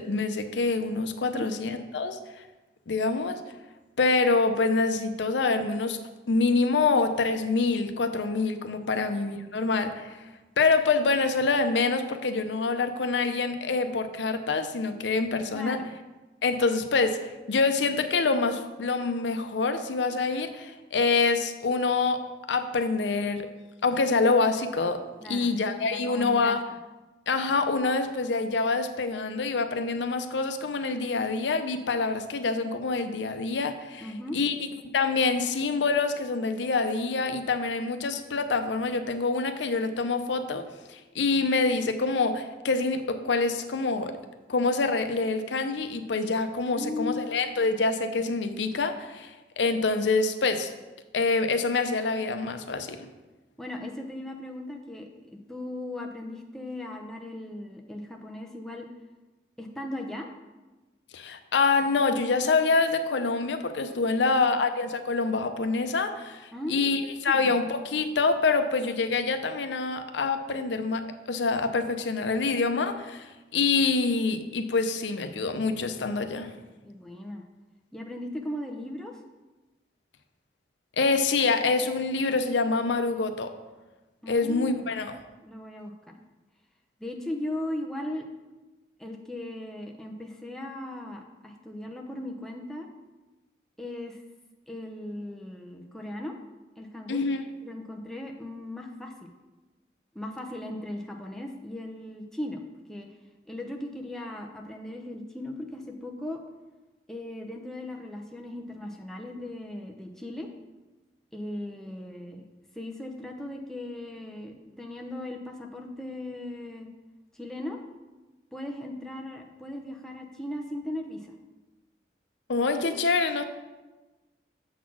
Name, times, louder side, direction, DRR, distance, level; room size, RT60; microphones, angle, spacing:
voice 1, 0.0-2.2 2.9-3.4 4.0-6.0 6.3-10.2 10.6-15.8 16.4-22.2 22.5-23.5 23.8-25.0 25.3-26.6 27.3-34.1 34.3-34.5 34.9-44.1 44.5-50.7 51.1-53.0 61.1-76.5 81.0-83.5 84.3-85.1 97.1-97.4 122.5-123.4, left 4 dB, 85° left, 8 dB, 0.6 m, -26 dB
voice 2, 15.5-15.9 25.2-25.5 25.9-26.5 34.0-34.4 46.7-47.5 53.6-55.1 55.5-58.9 59.6-60.3 66.5-67.5 76.8-77.4 77.9-79.1 84.2-84.9 85.4-85.9 87.0-88.3 89.0-92.9 93.8-94.2 94.7-96.3 96.8-97.3 97.6-99.3 100.1-102.6 102.9-103.1 103.5-106.4 107.1-110.5 111.3-112.4 112.7-116.9 117.3-117.8 118.5-121.3, left 1 dB, 5° left, 0 dB, 0.6 m, -37 dB
7.1 x 4.1 x 6.1 m, 1.1 s
head